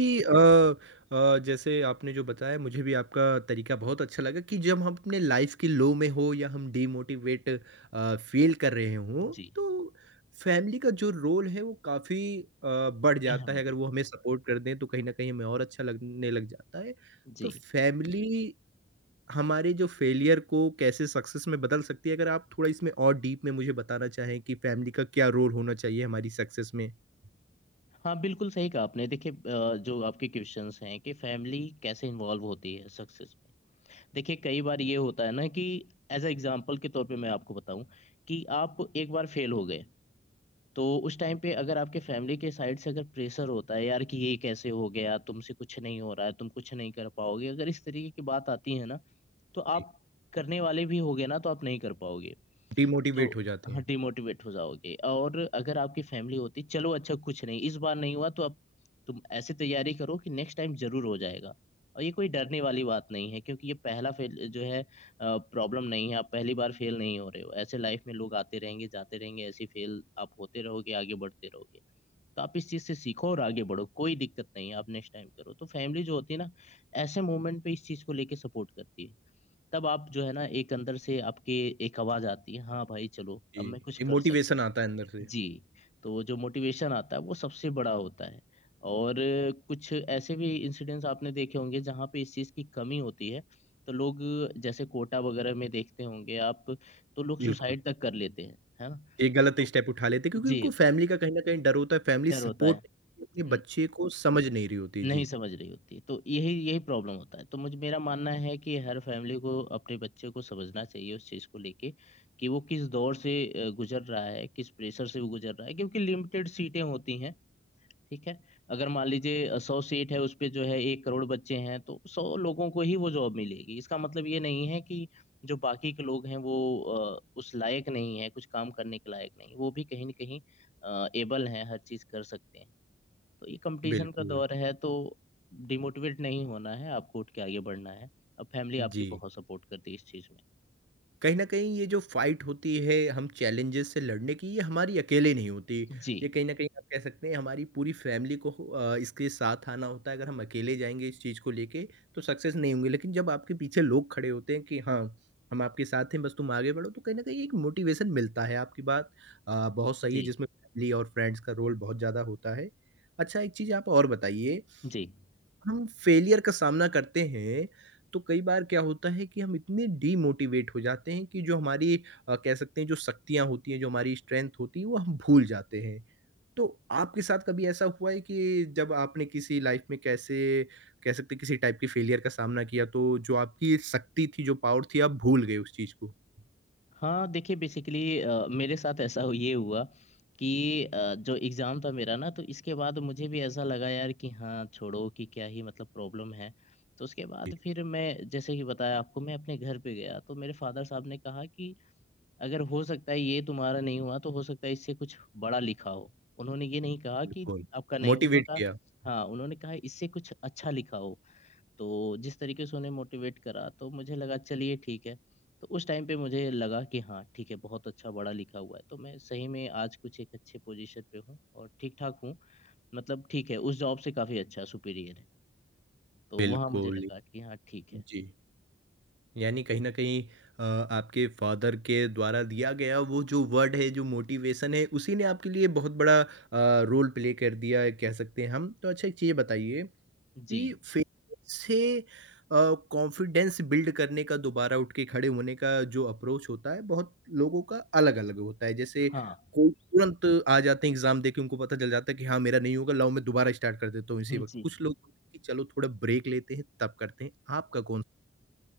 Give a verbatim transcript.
कि अ अ, जैसे आपने जो बताया मुझे भी आपका तरीका बहुत अच्छा लगा कि जब हम अपने लाइफ के लो में हो या हम डिमोटिवेट अ, फील कर रहे हों, जी, तो फैमिली का जो रोल है वो काफ़ी अ, बढ़ जाता अहम है। है। अगर वो हमें सपोर्ट कर दें तो कहीं न कहीं हमें और अच्छा लगने लग जाता है। तो जी, फैमिली हमारे जो फेलियर को कैसे सक्सेस में बदल सकती है? अगर आप थोड़ा इसमें और डीप में मुझे बताना चाहें कि फैमिली का क्या रोल होना चाहिए हमारी सक्सेस में? हाँ, बिल्कुल सही कहा आपने। देखिए अ, जो आपके क्वेश्चन्स हैं कि फैमिली कैसे इन्वॉल्व होती है सक्सेस में। देखिए कई बार ये होता है ना कि एज़ अ एग्ज़ाम्पल के तौर पे मैं आपको बताऊँ कि आप एक बार फेल हो गए, तो उस टाइम पे अगर आपके फैमिली के साइड से अगर प्रेशर होता है यार कि ये कैसे हो गया, तुमसे कुछ नहीं हो रहा है, तुम कुछ नहीं कर पाओगे, अगर इस तरीके की बात आती है ना, तो जी। आप करने वाले भी होगे ना तो आप नहीं कर पाओगे। तो डिमोटिवेट हो जाते हाँ, हैं। डिमोटिवेट हो जाओगे और अगर आपकी फैमिली होती चलो अच्छा कुछ नहीं, इस बार नहीं हुआ तो अब तुम ऐसे तैयारी करो कि नेक्स्ट टाइम ज़रूर हो जाएगा। और ये कोई डरने वाली बात नहीं है क्योंकि ये पहला फेल जो है अ, प्रॉब्लम नहीं है, आप पहली बार फेल नहीं हो रहे हो। ऐसे लाइफ में लोग आते रहेंगे, जाते रहेंगे, ऐसे फेल आप होते रहोगे, आगे बढ़ते रहोगे। तो आप इस चीज़ से सीखो और आगे बढ़ो, कोई दिक्कत नहीं है, आप नेक्स्ट टाइम करो। तो फैमिली जो होती है ना, ऐसे मोमेंट पे इस चीज़ को लेके सपोर्ट करती है। तब आप जो है ना एक अंदर से आपके एक आवाज़ आती है, हाँ भाई चलो, अब जी, मैं कुछ एक कर सकता मोटिवेशन हूँ। आता है अंदर से। जी, तो जो मोटिवेशन आता है वो सबसे बड़ा होता है। और कुछ ऐसे भी इंसिडेंट्स आपने देखे होंगे जहाँ पे इस चीज़ की कमी होती है, तो लोग जैसे कोटा वगैरह में देखते होंगे आप, तो लोग बिल्कुल। सुसाइड तक कर लेते हैं, है ना? एक गलत तो स्टेप उठा लेते हैं क्योंकि जी, उनको फैमिली का कहीं न कहीं डर होता है, फैमिली डर होता है। सपोर्ट अपने हुँ। बच्चे को समझ नहीं रही होती। नहीं जी। समझ रही होती। तो यही यही प्रॉब्लम होता है। तो मुझ मेरा मानना है कि हर फैमिली को अपने बच्चे को समझना चाहिए उस चीज़ को लेके कि वो किस दौर से अ, गुज़र रहा है, किस प्रेशर से वो गुज़र रहा है क्योंकि लिमिटेड सीटें होती हैं, ठीक है? अगर मान लीजिए अ, सौ सीट है, उस पे जो है एक करोड़ बच्चे हैं, तो सौ लोगों को ही वो जॉब मिलेगी। इसका मतलब ये नहीं है कि जो बाकी के लोग हैं वो अ, उस लायक नहीं है, कुछ काम करने के लायक नहीं। वो भी कहीं न कहीं अ, एबल हैं, हर चीज़ कर सकते हैं। तो ये कॉम्पिटिशन का बिल्कुल। दौर है तो डिमोटिवेट नहीं होना है, आपको उठ के आगे बढ़ना है। अब फैमिली आपकी जी। बहुत सपोर्ट करती है इस चीज़ में। कहीं न कहीं ये जो फ़ाइट होती है हम चैलेंजेस से लड़ने की, ये हमारी अकेले नहीं होती। जी, ये कहीं न कहीं आप कह सकते हैं हमारी पूरी फ़ैमिली को अ, इसके साथ आना होता है। अगर हम अकेले जाएँगे इस चीज़ को लेके तो सक्सेस नहीं होंगे। लेकिन जब आपके पीछे लोग खड़े होते हैं कि हाँ, हम आपके साथ हैं बस तुम आगे बढ़ो, तो कहीं न कहीं एक मोटिवेशन मिलता है। आपकी बात अ, बहुत सही है जी, जिसमें फ़ैमिली और फ्रेंड्स का रोल बहुत ज़्यादा होता है। अच्छा एक चीज़ आप और बताइए जी। हम फेलियर का सामना करते हैं, तो कई बार क्या होता है कि हम इतने डीमोटिवेट हो जाते हैं कि जो हमारी अ, कह सकते हैं जो शक्तियाँ होती हैं, जो हमारी स्ट्रेंथ होती है, वो हम भूल जाते हैं। तो आपके साथ कभी ऐसा हुआ है कि जब आपने किसी लाइफ में कैसे कह सकते हैं किसी टाइप के फेलियर का सामना किया, तो जो आपकी शक्ति थी, जो पावर थी, आप भूल गए उस चीज़ को? हाँ, देखिए बेसिकली अ, मेरे साथ ऐसा हु- ये हुआ कि अ, जो एग्ज़ाम था मेरा ना तो इसके बाद मुझे भी ऐसा लगा यार कि हाँ, छोड़ो कि क्या ही मतलब प्रॉब्लम है। तो उसके जी, बाद फिर मैं जैसे कि बताया आपको मैं अपने घर पे गया तो मेरे फ़ादर साहब ने कहा कि अगर हो सकता है ये तुम्हारा नहीं हुआ तो हो सकता है इससे कुछ बड़ा लिखा हो। उन्होंने ये नहीं कहा कि बिल्कुल। आपका नहीं हुआ मोटिवेट था। किया। हाँ, उन्होंने कहा इससे कुछ अच्छा लिखा हो। तो जिस तरीके से उन्हें मोटिवेट करा तो मुझे लगा चलिए ठीक है। तो उस टाइम पे मुझे लगा कि हाँ, ठीक है बहुत अच्छा बड़ा लिखा हुआ है। तो मैं सही में आज कुछ एक अच्छे पोज़ीशन पे हूँ और ठीक-ठाक हूँ। मतलब ठीक है, उस जॉब से काफ़ी अच्छा सुपीरियर है। तो वहाँ मुझे बिल्कुल। लगा कि हाँ, ठीक है। जी। यानी कहीं न कहीं अ, आपके फ़ादर के द्वारा दिया गया वो जो वर्ड है, जो मोटिवेशन है, उसी ने आपके लिए बहुत बड़ा अ, रोल प्ले कर दिया है, कह सकते हैं हम। तो अच्छा एक चीज़ बताइए जी। कि फेलियर से अ, कॉन्फिडेंस बिल्ड करने का, दोबारा उठ के खड़े होने का जो अप्रोच होता है, बहुत लोगों का अलग-अलग होता है। जैसे हाँ। कोई तुरंत आ जाते हैं एग्ज़ाम देके, उनको पता चल जाता है कि हाँ, मेरा नहीं होगा, लाओ मैं दोबारा स्टार्ट कर देता हूँ इसी हुँ, वक़्त। जी। कुछ लोग होते हैं कि चलो थोड़ा ब्रेक लेते हैं, तब करते हैं। आपका कौन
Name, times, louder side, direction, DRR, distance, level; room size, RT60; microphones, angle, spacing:
voice 1, 0.0-9.9 10.4-16.9 17.4-18.5 19.3-26.9 52.8-53.8 83.5-85.3 97.4-97.5 99.2-102.8 103.3-105.2 133.8-134.4 138.8-139.2 141.2-145.9 146.2-151.9 152.2-155.1 155.5-159.1 159.5-160.5 160.7-162.7 163.2-164.6 165.6-167.7 168.1-176.0 176.6-180.7 181.0-186.1 207.2-207.6 208.0-208.7 226.4-227.1 227.9-228.3 229.4-230.3 230.6-239.9 240.5-241.0 241.5-249.2 249.5-254.9 255.5-258.0, right 3 dB, 70° right, 1.4 m, -28 dB
voice 2, 13.3-13.6 17.3-17.5 28.0-33.3 33.9-39.8 40.7-49.0 49.5-49.9 50.3-52.3 53.2-53.3 53.6-58.5 59.1-61.5 61.9-71.7 72.4-79.1 79.7-84.1 85.3-85.6 86.0-88.4 88.8-93.4 93.9-99.1 99.6-99.7 100.4-100.7 102.3-102.8 103.5-103.6 105.0-117.3 118.1-118.4 118.7-125.1 125.4-130.4 130.8-132.6 133.4-135.1 135.5-138.1 138.4-140.3 145.9-146.3 160.1-160.3 164.8-165.1 187.0-190.0 190.4-196.5 197.0-201.7 202.4-206.1 206.4-208.6 209.0-211.2 211.8-215.2 215.7-220.0 220.7-222.4 222.9-225.2 226.3-227.8 240.4-240.7 249.1-249.4 254.3-254.7, left 2 dB, 40° left, 3.0 m, -34 dB
open air
head